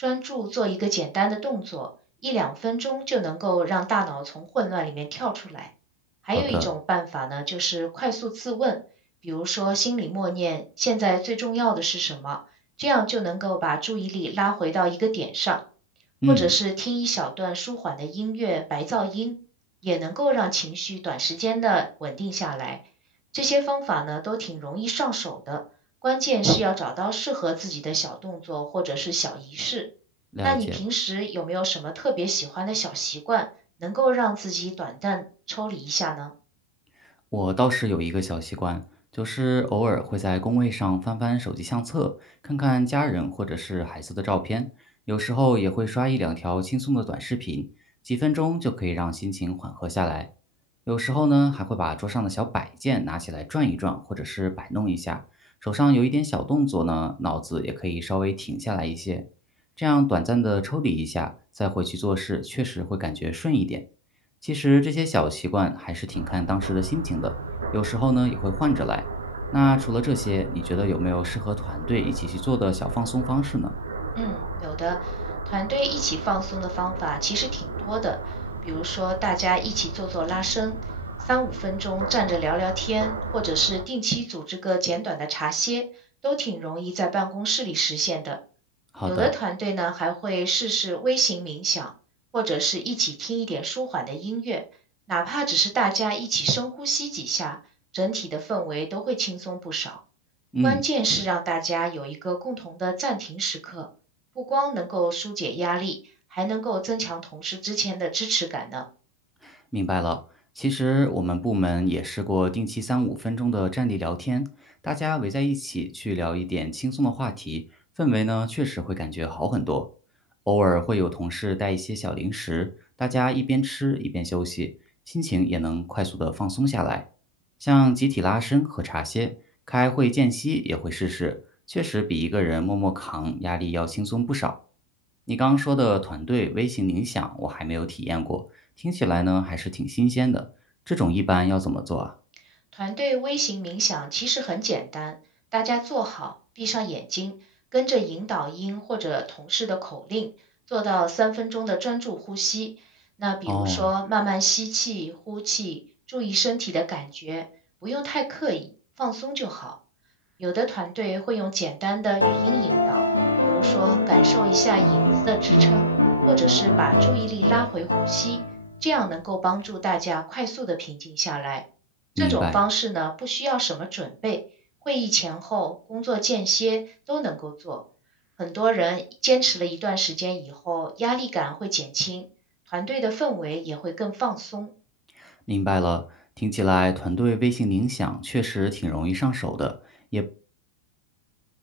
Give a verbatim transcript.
专注做一个简单的动作，一两分钟就能够让大脑从混乱里面跳出来。还好的，有一种办法呢，就是快速自问，比如说心里默念“现在最重要的是什么”，这样就能够把注意力拉回到一个点上。或者嗯。是听一小段舒缓的音乐、白噪音，也能够让情绪短时间的稳定下来。这些方法呢，都挺容易上手的，关键是要找到适合自己的小动作或者是小仪式。那你了解。平时有没有什么特别喜欢的小习惯，能够让自己短暂抽离一下呢？我倒是有一个小习惯，就是偶尔会在工位上翻翻手机相册，看看家人或者是孩子的照片，有时候也会刷一两条轻松的短视频，几分钟就可以让心情缓和下来。有时候呢，还会把桌上的小摆件拿起来转一转，或者是摆弄一下，手上有一点小动作呢，脑子也可以稍微停下来一些。这样短暂的抽离一下，再回去做事，确实会感觉顺一点。其实这些小习惯还是挺看当时的心情的，有时候呢也会换着来。那除了这些，你觉得有没有适合团队一起去做的小放松方式呢？嗯，有的，团队一起放松的方法其实挺多的，比如说大家一起做做拉伸，三五分钟站着聊聊天，或者是定期组织个简短的茶歇，都挺容易在办公室里实现的。有的好的。团队呢还会试试微型冥想，或者是一起听一点舒缓的音乐，哪怕只是大家一起深呼吸几下，整体的氛围都会轻松不少。关嗯。键是让大家有一个共同的暂停时刻，不光能够疏解压力，还能够增强同事之间的支持感呢。明白了。其实我们部门也试过定期三五分钟的站立聊天，大家围在一起去聊一点轻松的话题，氛围呢确实会感觉好很多。偶尔会有同事带一些小零食，大家一边吃一边休息，心情也能快速的放松下来。像集体拉伸和茶歇，开会间隙也会试试，确实比一个人默默扛压力要轻松不少。你刚刚说的团队微型冥想，我还没有体验过，听起来呢还是挺新鲜的。这种一般要怎么做啊？团队微型冥想其实很简单，大家坐好，闭上眼睛，跟着引导音或者同事的口令，做到三分钟的专注呼吸。那比如哦。说，慢慢吸气、呼气，注意身体的感觉，不用太刻意，放松就好。有的团队会用简单的语音引导，比如说感受一下影子的支撑，或者是把注意力拉回呼吸，这样能够帮助大家快速的平静下来。这种明白。方式呢，不需要什么准备，会议前后、工作间歇都能够做。很多人坚持了一段时间以后，压力感会减轻，团队的氛围也会更放松。明白了，听起来团队微型冥想确实挺容易上手的，也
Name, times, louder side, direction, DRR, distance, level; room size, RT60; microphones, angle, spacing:
voice 1, 0.0-1.9 2.2-5.7 6.2-8.8 9.2-12.4 12.8-15.6 16.3-19.4 19.8-22.8 23.3-25.6 26.0-29.8 30.4-33.4 33.8-36.3 74.2-75.2 75.5-78.4 78.6-80.8 81.2-85.8 86.2-88.4 89.1-91.9 92.3-94.6 95.1-97.6 97.9-100.0 100.6-103.9 104.4-105.9 106.3-108.8 142.7-145.1 145.5-147.3 147.7-150.3 150.7-152.7 153.2-155.8 156.1-157.4 157.8-158.6 159.0-159.7 160.4-163.0 163.4-165.9 166.3-168.4 168.8-171.6 172.2-174.4 174.9-176.8 177.1-177.8 178.4-182.2 182.7-184.7, right 3 dB, 20° right, 3 dB, 0.9 m, -26 dB
voice 2, 6.3-6.7 16.2-16.5 30.3-30.8 37.3-38.8 39.1-44.7 45.1-47.7 48.1-50.3 50.9-55.2 55.6-59.2 59.8-61.3 61.6-63.8 64.4-67.3 67.7-69.0 69.5-73.7 88.9-89.3 100.5-100.8 109.4-110.2 110.6-114.5 114.8-117.6 118.0-119.9 120.5-122.7 123.0-124.7 125.1-127.0 127.6-129.3 129.7-131.3 131.7-134.5 135.3-138.4 138.8-140.5 140.9-142.1 153.5-153.9 172.2-172.6 185.2-186.0 186.4-189.7 190.1-190.2, equal, ahead, 5 dB, 0.5 m, -25 dB
sound 1, 66.1-83.8, right 2 dB, 75° right, 0.3 m, -32 dB
sound 2, 162.2-168.6 170.1-170.2, left 1 dB, 85° left, 0.4 m, -20 dB
4.7 x 2.1 x 2.7 m, 0.36 s
figure-of-eight pair, 90°, 0 cm